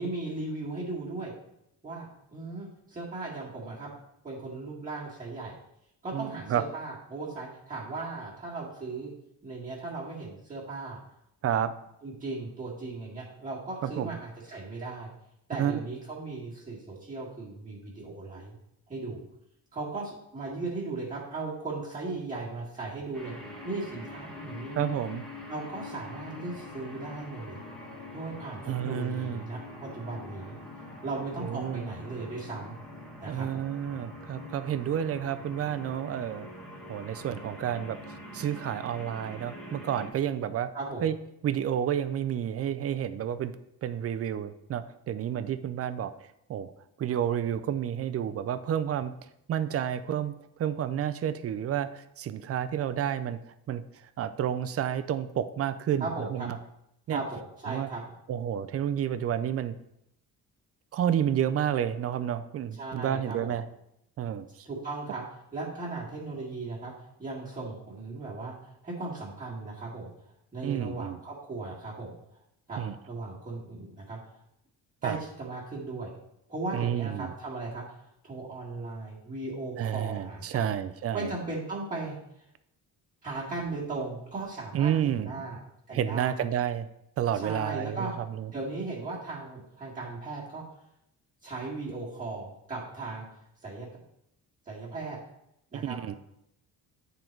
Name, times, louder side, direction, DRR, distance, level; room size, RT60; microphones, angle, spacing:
voice 1, 0.0-1.3 1.8-3.9 4.2-5.6 6.0-9.1 9.4-11.0 12.0-15.1 15.5-18.6 18.9-19.2 19.7-23.3 23.6-25.0 25.5-27.6 28.1-30.6 31.0-32.7 33.2-33.7 40.7-41.0 56.0-56.5 57.1-58.0 62.8-63.6 64.6-65.2 65.5-66.9 67.2-68.6 68.8-70.1 70.5-72.1 72.7-74.2 75.0-76.1 76.5-77.8 78.2-80.8 81.1-82.2 83.2-85.6 85.9-86.3 87.3-88.2 88.5-90.6 91.4-93.3 93.6-93.9 94.7-95.2 95.7-96.0, right 3 dB, 20° right, -7 dB, 1.8 m, -37 dB
voice 2, 6.1-6.6 11.4-11.7 13.8-14.2 15.6-15.8 24.8-25.2 28.7-29.4 31.4-31.9 33.3-36.5 36.9-38.0 38.3-40.7 41.0-41.1 41.4-43.5 43.8-46.7 47.0-49.1 49.5-56.6 57.1-57.2 57.7-57.9 58.3-59.7 60.9-63.7 64.2-64.7 70.6-71.2 72.8-72.9 75.0-75.2 76.7-77.3 79.8-81.3 84.7-85.3 85.9-86.9 87.2-88.5 95.7-96.2, right 9 dB, 40° right, 12 dB, 0.4 m, -30 dB
sound 1, 23.1-40.1, left 1 dB, ahead, 1.6 m, -44 dB
8.9 x 3.9 x 4.5 m, 0.79 s
cardioid pair, 145°, 39 cm